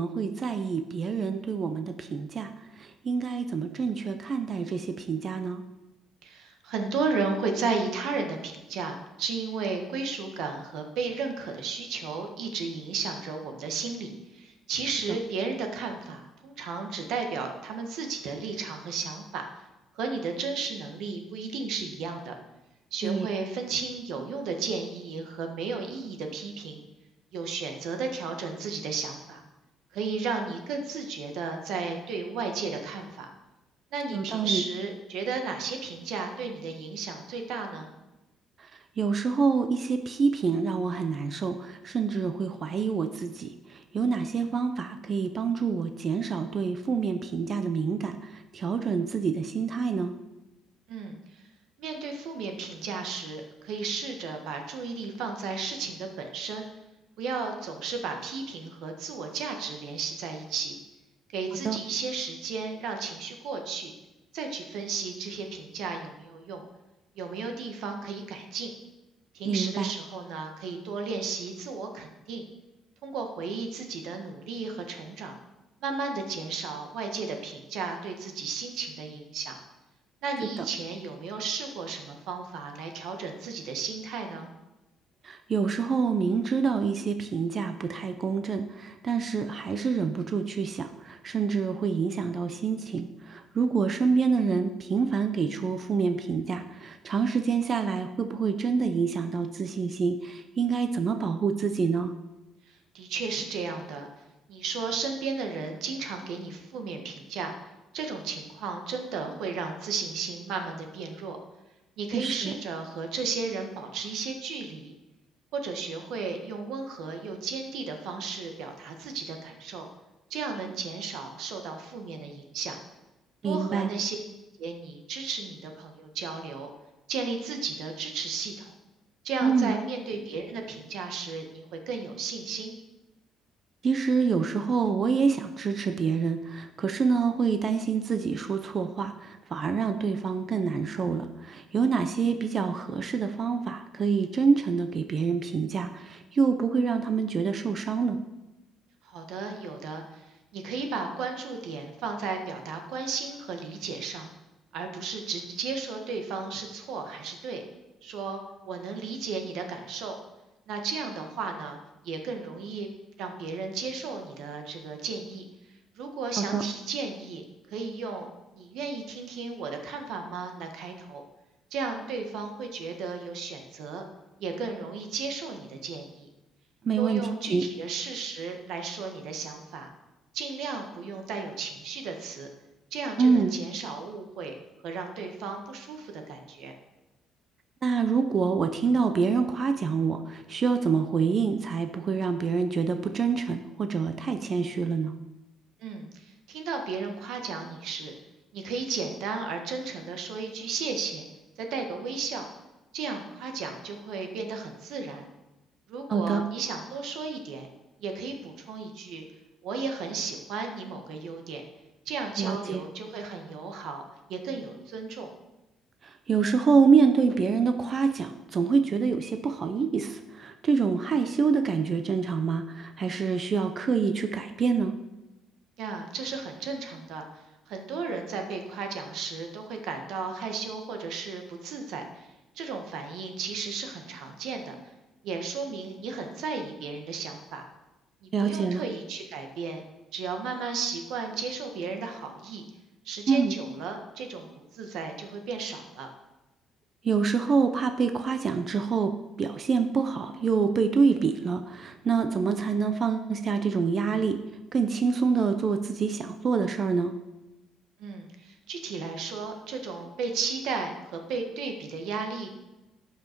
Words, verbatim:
我们会在意别人对我们的评价，应该怎么正确看待这些评价呢？很多人会在意他人的评价，是因为归属感和被认可的需求一直影响着我们的心理。其实，是的。别人的看法通常只代表他们自己的立场和想法，和你的真实能力不一定是一样的。学对，会分清有用的建议和没有意义的批评，有选择地调整自己的想法，可以让你更自觉地在对外界的看法。那你平有道理。时觉得哪些评价对你的影响最大呢？有时候一些批评让我很难受，甚至会怀疑我自己。有哪些方法可以帮助我减少对负面评价的敏感，调整自己的心态呢？嗯，面对负面评价时，可以试着把注意力放在事情的本身，不要总是把批评和自我价值联系在一起。给自己好的。一些时间让情绪过去，再去分析这些评价有没有用，有没有地方可以改进。平时的明白。时候呢，可以多练习自我肯定，通过回忆自己的努力和成长，慢慢的减少外界的评价对自己心情的影响。那你以是的。前有没有试过什么方法来调整自己的心态呢？有时候明知道一些评价不太公正，但是还是忍不住去想，甚至会影响到心情。如果身边的人频繁给出负面评价，长时间下来会不会真的影响到自信心？应该怎么保护自己呢？的确是这样的。你说身边的人经常给你负面评价，这种情况真的会让自信心慢慢的变弱。你可以确实。试着和这些人保持一些距离，或者学会用温和又坚定的方式表达自己的感受，这样能减少受到负面的影响。多明白。和那些理解你、支持你的朋友交流，建立自己的支持系统，这样在嗯。面对别人的评价时，你会更有信心。其实有时候我也想支持别人，可是呢，会担心自己说错话，反而让对方更难受了。有哪些比较合适的方法可以真诚的给别人评价，又不会让他们觉得受伤呢？好的，有的，你可以把关注点放在表达关心和理解上，而不是直接说对方是错还是对。说我能理解你的感受，那这样的话呢，也更容易让别人接受你的这个建议。如果好的。想提建议，可以用“你愿意听听我的看法吗”来开头，这样对方会觉得有选择，也更容易接受你的建议。多没问用具体题。的事实来说你的想法，尽量不用带有情绪的词，这样就能减嗯。少误会和让对方不舒服的感觉。那如果我听到别人夸奖我，需要怎么回应才不会让别人觉得不真诚或者太谦虚了呢？嗯，听到别人夸奖你时，你可以简单而真诚地说一句谢谢，再带个微笑，这样夸奖就会变得很自然。如果你好的。想多说一点，也可以补充一句“我也很喜欢你某个优点”，这样交了解。流就会很友好，也更有尊重。有时候面对别人的夸奖，总会觉得有些不好意思。这种害羞的感觉正常吗？还是需要刻意去改变呢？呀，这是很正常的。很多人在被夸奖时都会感到害羞或者是不自在，这种反应其实是很常见的，也说明你很在意别人的想法。你不用了解了。特意去改变，只要慢慢习惯接受别人的好意，时间久嗯。了，这种不自在就会变少了。有时候怕被夸奖之后表现不好，又被对比了，那怎么才能放下这种压力，更轻松的做自己想做的事儿呢？嗯，具体来说，这种被期待和被对比的压力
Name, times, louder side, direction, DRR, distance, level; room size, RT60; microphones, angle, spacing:
voice 1, 0.0-2.5 2.8-5.6 15.1-15.2 23.0-23.3 34.1-34.6 39.0-50.1 61.6-61.8 69.5-69.9 85.2-102.1 112.1-112.5 123.4-123.9 129.4-129.8 133.8-148.2 166.4-166.6 176.8-177.6 183.2-183.5 187.8-195.1 206.1-206.4 212.4-212.8 216.3-224.9 238.3-238.8 243.3-243.5 247.0-249.1 249.4-254.4 254.7-257.1, right 5 dB, 30° right, 8 dB, 0.6 m, -26 dB
voice 2, 6.2-19.6 19.9-22.3 22.9-26.8 27.3-29.4 29.9-33.3 33.9-37.9 50.9-51.4 51.8-56.7 57.2-60.8 61.3-63.9 64.3-66.6 67.1-68.7 69.3-72.5 73.0-75.4 75.8-79.6 80.2-84.5 102.7-104.1 104.5-107.7 107.9-111.4 112.0-114.9 115.5-119.9 120.3-122.8 123.4-124.2 124.6-126.7 127.1-128.7 129.2-132.7 149.0-150.3 150.5-154.3 154.7-157.6 158.0-160.1 160.7-161.8 162.0-162.9 163.2-165.4 166.0-167.4 167.7-171.2 171.7-174.0 174.4-176.3 177.0-179.9 180.3-182.5 182.9-184.5 184.8-186.7 195.8-198.2 198.5-201.2 201.6-202.4 202.9-205.2 205.9-207.7 208.0-209.3 209.6-211.6 212.0-214.0 214.3-215.3 225.8-232.3 232.5-234.9 235.2-237.6 238.2-239.8 240.1-242.6 243.0-246.1 258.0-262.5, right 4 dB, 70° right, 4 dB, 1.5 m, -34 dB
16.5 x 5.6 x 4.6 m, 1.0 s
cardioid pair, 175°, 0 cm